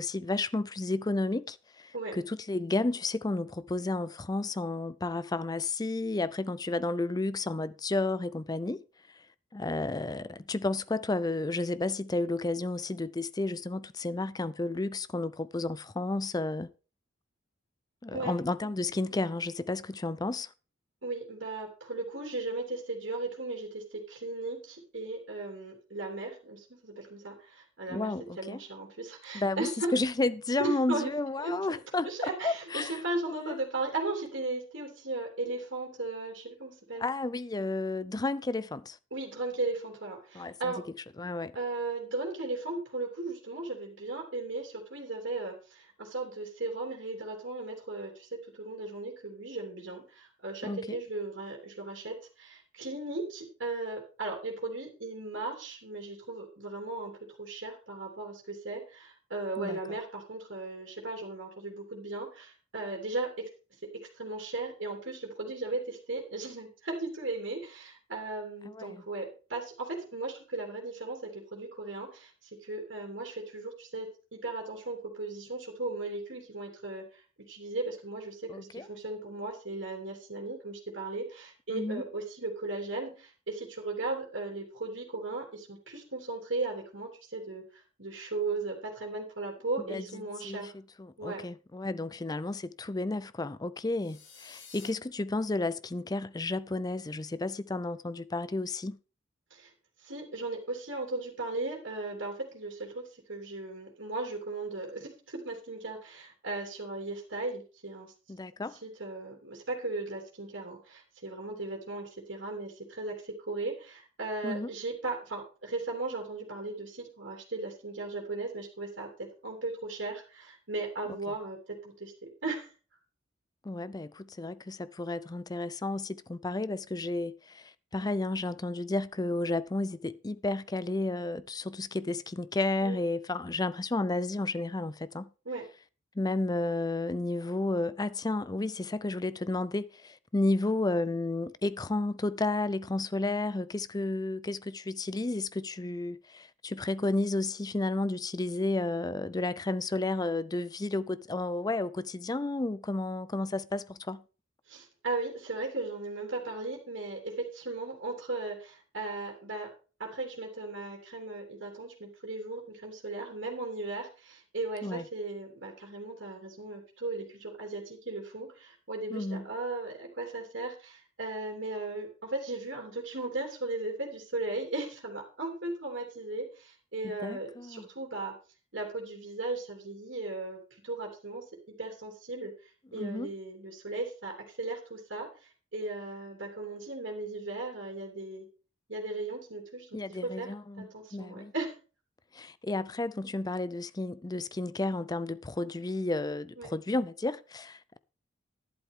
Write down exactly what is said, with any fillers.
Aussi vachement plus économique que Ouais. toutes les gammes, tu sais, qu'on nous proposait en France en parapharmacie et après quand tu vas dans le luxe en mode Dior et compagnie. Heu, tu penses quoi toi, heu, je sais pas si tu as eu l'occasion aussi de tester justement toutes ces marques un peu luxe qu'on nous propose en France, heu heu, en Ouais. en termes de skincare, hein, je sais pas ce que tu en penses? Oui, bah, pour le coup, j'ai jamais testé Dior et tout, mais j'ai testé Clinique et hem, La Mer, il me semble que ça s'appelle comme ça. Ah La Mer, Waouh, c'est OK. tellement cher en plus. Bah oui, c'est ce que j'allais te dire, mon Ouais, Dieu, waouh! c'est trop cher. Mais je sais pas, j'en entends de parler. Ah non, j'ai testé aussi, heu, Elephant, heu, je sais plus comment ça s'appelle. Ah oui, heu, Drunk Elephant. Oui, Drunk Elephant, voilà. Ouais, ça me dit Alors, quelque chose. Ouais, ouais. heu, Drunk Elephant, pour le coup, justement, j'avais bien aimé. Surtout, ils avaient, heu, un sorte de sérum réhydratant à mettre, heu, tu sais, tout au long de la journée que oui, j'aime bien. Heu, chaque été, OK. je le ra je le rachète. Clinique, heu, alors les produits, ils marchent, mais je les trouve vraiment un peu trop chers par rapport à ce que c'est. Heu, ouais, La D'accord. Mer, par contre, heu, je sais pas, j'en avais entendu beaucoup de bien. Heu, déjà, ex c'est extrêmement cher et en plus, le produit que j'avais testé, je n'ai pas du tout aimé. Ah Hem, ouais. donc ouais, pas s en fait, moi, je trouve que la vraie différence avec les produits coréens, c'est que, heu, moi, je fais toujours, tu sais, hyper attention aux compositions, surtout aux molécules qui vont être, heu, utilisées parce que moi, je sais que ce qui OK. fonctionne pour moi, c'est la niacinamide, comme je t'ai parlé et Mmh mh. heu, aussi le collagène et si tu regardes, heu, les produits coréens, ils sont plus concentrés avec moins, tu sais, de de choses pas très bonnes pour la peau et ils sont moins D'additifs chers. et tout. OK. Ouais. Ouais, donc finalement, c'est tout bénef, quoi. OK. Et qu'est-ce que tu penses de la skincare japonaise? Je sais pas si tu en as entendu parler aussi? Si, j'en ai aussi entendu parler, heu, bah, en fait, le seul truc, c'est que je moi, je commande, heu, toute ma skincare, heu, sur, heu, YesStyle, qui est un s D'accord. site, heu, c'est pas que de la skincare, hein, c'est vraiment des vêtements et cetera, mais c'est très axé Corée. Heu, Mmh mh. j'ai pas enfin, récemment, j'ai entendu parler de sites pour acheter de la skincare japonaise, mais je trouvais ça peut-être un peu trop cher, mais à OK. voir, heu, peut-être pour tester. Ouais, bah, écoute, c'est vrai que ça pourrait être intéressant aussi de comparer parce que j'ai pareil, hein, j'ai entendu dire qu'au Japon, ils étaient hyper calés, heu, t sur tout ce qui était skincare Oui, et enfin, j'ai l'impression en Asie en général, en fait, hein. ouais. Même, heu, niveau, heu ah tiens, oui, c'est ça que je voulais te demander. Niveau, hem, écran total, écran solaire, heu, qu'est-ce que qu'est-ce que tu utilises? Est-ce que tu tu préconises aussi finalement d'utiliser, heu, de la crème solaire, heu, de ville au quot en ouais, au quotidien ou comment comment ça se passe pour toi? Ah oui, c'est vrai que j'en ai même pas parlé, mais effectivement, entre, heu heu, bah, après que je mette, heu, ma crème, heu, hydratante, je mets tous les jours une crème solaire, même en hiver et ouais, ça, Ouais. c'est bah, carrément, tu as raison, heu, plutôt les cultures asiatiques qui le font. Moi, au début, j'étais là: Mmh. «Oh, mais à quoi ça sert?» heu, mais heu, en fait, j'ai vu un documentaire sur les effets du soleil et ça m'a un peu traumatisée et heu, D'accord. surtout, bah, la peau du visage, ça vieillit, heu, plutôt rapidement, c'est hyper sensible et heu, Mmh. les le soleil, ça accélère tout ça et heu, bah, comme on dit, même l'hiver, heu, il y a des il y a des rayons qui nous touchent, Il donc y a il des faut faire rayons, bah, attention, ouais. oui. Et après, donc tu me parlais de skin de skincare en termes de produits, heu, de Ouais. produits, on va dire.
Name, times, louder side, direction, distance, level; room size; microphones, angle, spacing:
voice 1, 0.0-8.8 9.5-16.7 18.0-20.5 27.9-28.6 29.3-33.0 33.3-33.6 37.0-39.0 40.3-40.7 41.2-41.6 50.6-51.0 59.6-59.8 68.7-69.0 78.5-78.9 81.7-82.0 89.9-90.0 90.4-99.0 108.3-108.8 114.4-114.7 123.6-135.3 136.2-154.2 164.8-165.0 169.1-169.5 177.0-177.8 182.9-183.3 189.9-191.5 192.3-198.0, left 2 dB, 20° left, 0.4 m, -32 dB
voice 2, 21.0-29.9 30.6-31.1 31.4-31.5 32.0-37.0 39.1-40.8 41.5-57.1 57.4-63.5 64.2-90.7 91.2-91.4 99.5-99.7 100.0-103.0 103.3-108.1 108.8-122.7 132.8-133.0 135.4-135.6 154.7-159.7 160.0-178.3 178.7-181.4 181.8-182.5 182.9-188.4 188.9-190.5 190.8-191.8 196.6-196.7, right 2 dB, 80° right, 2.8 m, -37 dB
sound 1, 94.0-94.9, left 5 dB, 70° left, 4.1 m, -51 dB
11.5 x 11.0 x 3.7 m
head